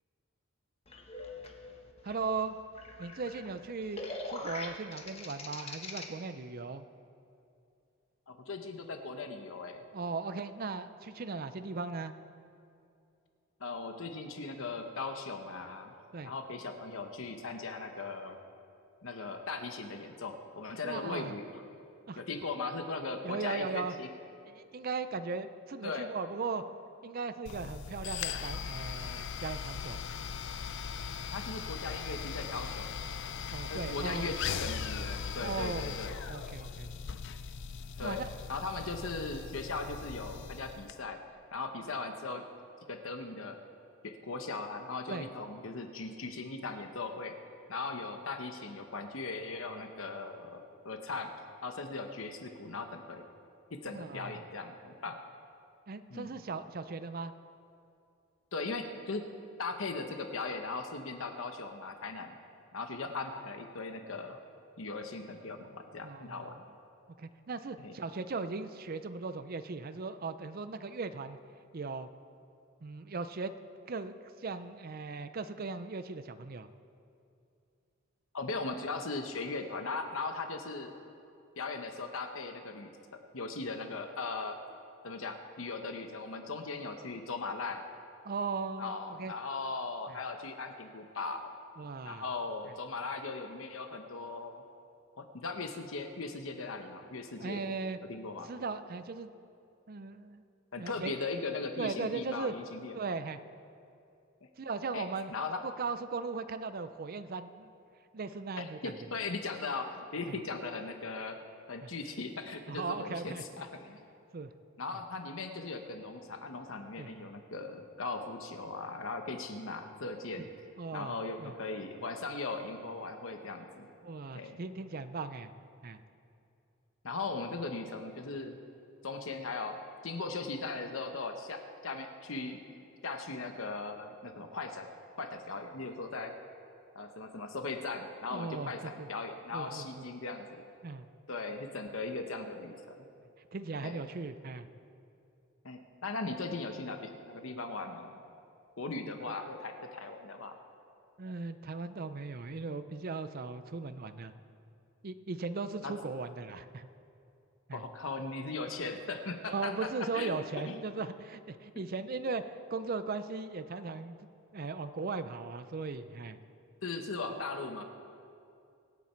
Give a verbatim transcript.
Hello， 你最近有去出国去哪边玩吗？还是在国内旅游？啊，我最近都在国内旅游哎。哦，OK，那去去了哪些地方呢？呃，我最近去那个高雄啊，然后对，陪小朋友去参加那个那个大提琴的演奏。我们在那个魏武，哇，有听过吗？是那个国有家音有有有，乐厅。应应该感觉是没去过，不对，过应该是一个很漂亮的表呃表演场所。它就是国家音乐厅在高雄，哦，呃，对，国家音乐厅的名字。对对对哦对，OK OK，对。哇，那然后他们就是学校就是有参加比赛，然后比赛完之后，几个得名的国小啊，然后就一对，同就是举举行一场演奏会，然后有大提琴，有管乐，也有那个合唱，然后甚至有爵士鼓，然后整个一整个表演哇，这样很棒。哎，这是嗯。小小学的吗？对，因为就是搭配着这个表演，然后顺便到高雄啊、台南，然后学校安排了一堆那个旅游的行程给我们玩，这样很好玩。哦，OK，那是小学就已经学这么多种乐器，还是说哦，等于说那个乐团有嗯有学各像呃各式各样乐器的小朋友？哦，没有，我们主要是学乐团，然后然后他就是表演的时候搭配那个旅程游戏的那个呃怎么讲旅游的旅程，我们中间有去走马赖，然哦后然，OK，后还有去安平古堡，然哇后，OK，走马赖就有里面有很多，哦，你知道月世界月世界在哪里吗？月世界有听过吗？知道，哎，就是嗯很呃没特别的一个那个地对对对，就形地貌，圆形是对，嘿，就好像我哎，们然后过高他速公路会看到的火焰山，类似那样的感觉。对你讲的哦，你你讲的很那个很具体，那就是哦，OK 火焰 OK，山。是，然后它里面就是有一个农场，啊，农场里面有对，那个高尔夫球啊，然后可以骑马、射箭，然后哦，又可对，以晚上又有萤火晚会这样子。哇，听听起来很棒哎，哎，然后我们这个旅程就是中间还有经过休息站的时候，都有下下面去下去那个那什么快闪快闪表演，例如说在呃什么什么收费站，然后我们就快哦，是是闪表演，然后吸是是是，睛这样子。嗯，对，是整个一个这样的旅程。听起来很有哎趣，哎，哎，那那你最近有去哪边哪个地方玩吗？国旅的话，在台在台湾的话，嗯，台湾倒没有，因为我比较少出门玩的，以以前都是出国那玩的啦，哎，我靠，你是有钱人。哦，不是说有钱，就是以前因为工作的关系，也常常哎往国外跑啊，所以哎，是是往大陆吗？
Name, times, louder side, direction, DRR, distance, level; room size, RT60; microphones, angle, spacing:
sound 1, 0.9-6.0, left 2 dB, 30° left, 1.2 m, -43 dB
voice 1, 2.0-2.6 3.0-6.8 9.9-12.1 16.1-16.3 20.8-21.4 22.1-22.2 23.2-23.9 24.5-26.6 27.0-30.0 33.5-34.3 35.4-36.0 36.3-36.9 38.0-38.3 45.1-45.3 53.8-54.3 55.9-57.3 66.0-66.5 67.2-71.4 71.7-72.1 72.8-73.5 73.9-76.7 88.2-89.3 91.8-92.3 97.4-98.0 98.4-99.3 99.9-100.4 100.8-101.1 101.8-102.6 102.9-103.4 104.6-105.3 105.6-107.7 108.1-108.9 110.3-110.4 111.8-111.9 112.7-113.4 114.3-114.5 117.0-117.1 120.4-120.5 120.8-121.5 124.0-125.5 125.8-126.0 138.3-139.1 139.5-140.1 140.8-141.1 143.5-144.7 151.2-154.3 155.0-156.9 157.7-157.8 159.5-166.4, right 4 dB, 45° right, 11 dB, 0.5 m, -38 dB
voice 2, 8.3-9.8 13.6-15.9 16.2-18.4 19.0-21.6 22.2-24.1 25.8-26.1 31.3-33.0 33.7-36.2 38.0-38.2 38.5-41.2 41.5-42.4 42.9-43.6 44.0-47.3 47.7-51.3 51.6-53.3 53.8-55.2 56.1-56.3 58.5-59.2 59.6-62.3 62.7-64.4 64.8-66.6 67.8-67.9 78.3-80.9 81.6-82.9 83.3-84.6 85.0-87.8 88.8-91.5 92.0-94.6 95.2-97.6 98.1-98.5 100.7-102.9 104.9-105.1 105.3-105.6 108.6-111.4 111.7-114.0 114.8-120.5 120.9-123.9 124.3-124.6 127.0-128.6 129.0-129.8 130.0-132.6 133.0-134.9 135.1-136.3 136.9-140.6 141.3-143.1 143.8-144.0 145.6-148.2 148.8-150.5 155.8-155.9 157.7-160.4 160.7-160.8 166.8-167.8, left 3 dB, 75° left, 6 dB, 0.9 m, -38 dB
sound 2, 27.5-41.0, left 6 dB, 60° left, 0.5 m, -39 dB
24.0 x 8.5 x 4.5 m, 2.5 s
head